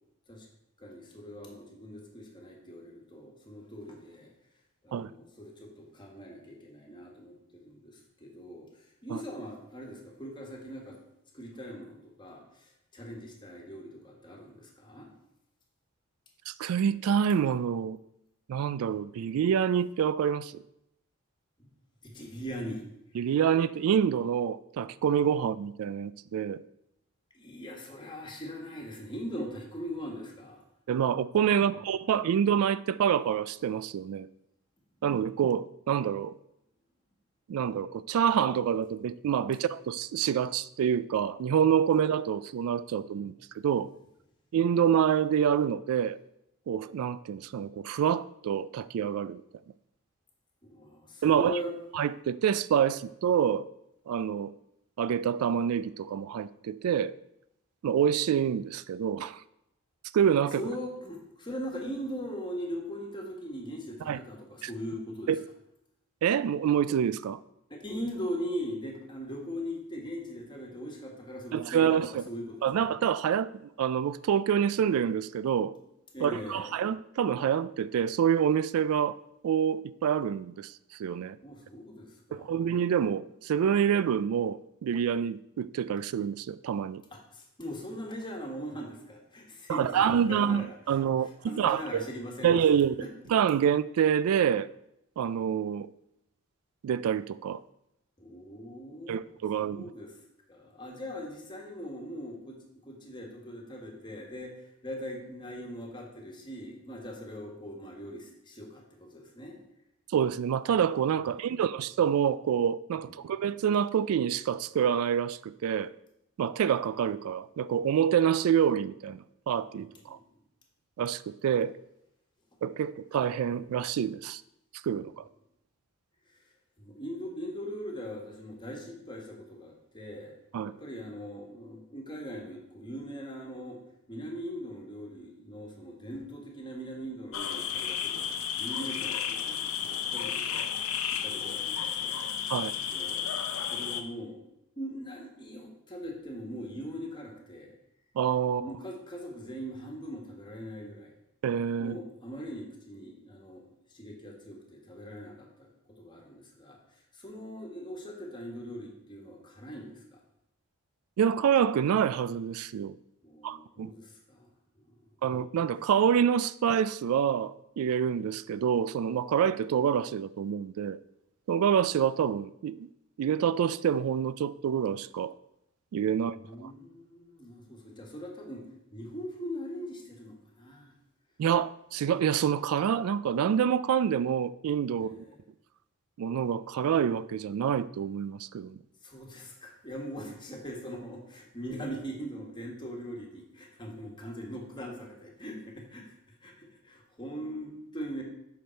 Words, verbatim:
確かにそれはもう自分で作るしかないって言われるとその通りで、あの、はい、それちょっと考えなきゃいけないなと思ってるんですけど、ユウさんはあれですか、これから先なんか作りたいものとかチャレンジしたい料理とかってあるんですか？作りたいもの、なんだろう、ビリヤニってわかります？ビリヤニビリヤニってインドの炊き込みご飯みたいなやつで、いや、それは知らないですね。インドの炊き込みご飯ですか？で、まあ、お米がこうパ、インド米ってパラパラしてますよね。なので、こう、なんだろう、なんだろう、こうチャーハンとかだとべ、まあ、べちゃっとしがちっていうか、日本のお米だとそうなっちゃうと思うんですけど、インド米でやるので、こう、なんていうんですかね、こうふわっと炊き上がるみたいな。で、まあ、お肉入ってて、スパイスと、あの、揚げた玉ねぎとかも入ってて、まあ、美味しいんですけど、作るのは結構。それはなんかインドに旅行に行った時に現地で食べたとか、はい、そういうことですか？え、もう、もう一度いいですか？インドにであの旅行に行って現地で食べて美味しかったからそれ違いました。あ、なんか多分はやあの僕東京に住んでるんですけど、割とはや多分流行ってて、そういうお店がいっぱいあるんですよね。コンビニでもセブンイレブンもビリヤニ売ってたりするんですよ、たまに。もうそんなメジャーなものなんですか？なんかだんだんあの期間いやいやいや期間限定であの出たりとかってことがあるんで。そうですか。あ、じゃあ実際にももうこっち、こっちで東京で食べてで大体内容も分かってるし、まあじゃあそれをこうまあ料理しようかってことですね。そうですね。まあただこうなんかインドの人もこうなんか特別な時にしか作らないらしくて、まあ手がかかるからでこうおもてなし料理みたいなパーティーとからしくて結構大変らしいです。作るのが。インド、インド料理では私も大失敗したことがあって、はい、やっぱりあの海外のこう有名なあの南インドの料理のその伝統的な南インドの料理を食べる有名なはい。それはもう何を食べてももう異様に辛くて、あもう家族全員半分も食べられないぐらい、えー、もうあまりに口にあの刺激が強くて食べられなかったことがあるんですが、そのおっしゃってたインド料理っていうのは辛いんですか？いや、辛くないはずですよ。そうですか。あの、なんだ、香りのスパイスは入れるんですけど、その、まあ、辛いって唐辛子だと思うんで、唐辛子は多分い入れたとしてもほんのちょっとぐらいしか入れないかな。そうそう。じゃあそれは多分日本風にアレンジしてるのかな。いや、違う。いや、その辛、なんか何でもかんでもインドものが辛いわけじゃないと思いますけどね。そうですか。いやもう私だけその南インドの伝統料理にあの完全にノックダウンされて本当にね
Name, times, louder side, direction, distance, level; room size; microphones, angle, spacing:
voice 1, 0.8-4.3 4.8-11.0 11.3-15.1 22.0-22.9 27.3-30.6 31.6-31.7 43.2-43.3 50.6-51.7 60.6-65.3 67.7-72.0 72.3-72.6 76.1-76.7 81.4-82.5 87.1-91.0 91.4-93.1 98.2-99.2 99.6-100.1 100.5-109.6 111.4-111.6 113.0-113.3 119.8-120.2 126.3-126.4 126.8-130.3 130.6-133.8 134.1-138.3 138.5-140.6 141.1-142.2 142.9-143.2 143.7-144.4 144.8-147.7 148.6-151.2 151.8-155.7 156.0-160.2 163.2-164.5 164.8-165.0 176.1-180.9 184.9-185.4 189.0-196.1 196.4-198.2, equal, 20° left, 1.5 m, -41 dB
voice 2, 16.5-18.0 18.5-20.6 23.1-26.6 30.9-34.3 35.0-36.3 37.5-43.3 43.6-43.9 44.5-46.2 46.7-49.4 51.2-51.6 51.9-53.6 54.1-54.5 55.0-57.1 57.8-59.4 60.1-60.6 64.1-64.2 64.6-64.7 65.3-65.4 66.2-67.4 71.5-72.2 72.6-73.5 73.8-75.7 76.2-79.2 79.4-80.7 81.0-81.4 82.3-87.0 89.7-92.0 92.4-93.0 93.3-94.7 95.2-95.9 96.8-97.6 99.1-99.9 110.1-115.9 116.4-119.2 119.5-120.2 121.0-121.7 122.6-124.4 124.8-125.2 130.5-130.7 142.5-142.7 148.2-148.6 151.4-152.0 161.2-162.9 163.4-163.9 165.2-171.0 171.5-172.9 173.2-175.3 175.9-176.4 176.6-176.7 181.4-185.2 186.2-188.8, right 8 dB, 85° right, 0.3 m, -27 dB
sound 1, 137.3-144.0, left 8 dB, 75° left, 0.7 m, -32 dB
8.4 x 5.8 x 4.4 m
head